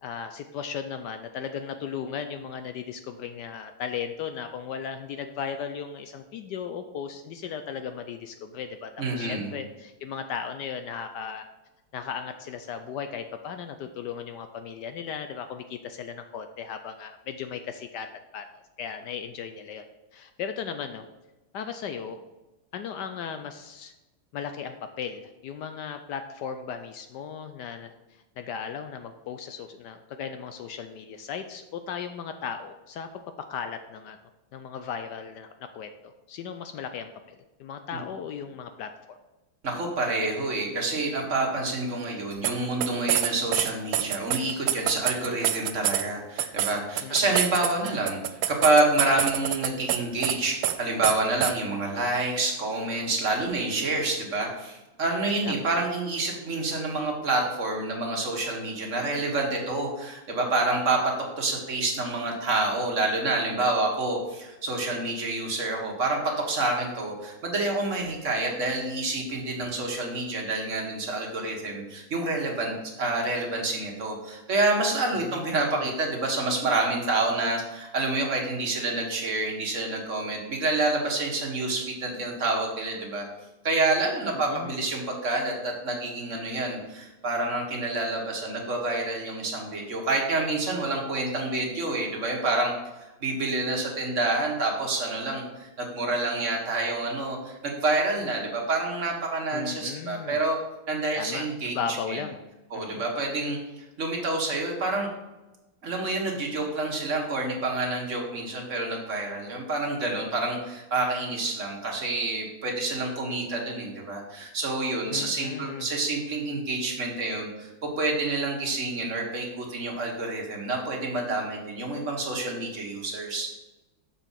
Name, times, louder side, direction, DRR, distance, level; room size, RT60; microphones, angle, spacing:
voice 1, 0.0-11.4 11.9-18.1 18.3-19.8 20.1-21.0 21.5-22.2 22.7-23.9 24.3-33.1 33.4-34.2 34.5-39.2 47.0-47.4 55.4-55.7 75.2-75.9 84.3-84.8 99.5-100.4 101.1-102.4 102.7-103.0 115.1-115.9, left 7 dB, 75° left, 8 dB, 1.0 m, -36 dB
voice 2, 9.0-9.5 39.6-48.2 48.5-83.3 83.6-92.7 93.2-100.6 100.9-101.8 102.1-102.2 102.7-103.6 104.0-105.1 105.8-123.5, right 2 dB, 40° right, 0 dB, 1.8 m, -28 dB
sound 1, 42.4-42.5 42.8-46.0 46.4-50.0 50.2-50.4 50.6-50.8 51.0-51.2 51.4-51.5, right 11 dB, 85° right, 1.4 m, -25 dB
6.9 x 5.8 x 5.6 m, 1.1 s
omnidirectional pair, 2.3 m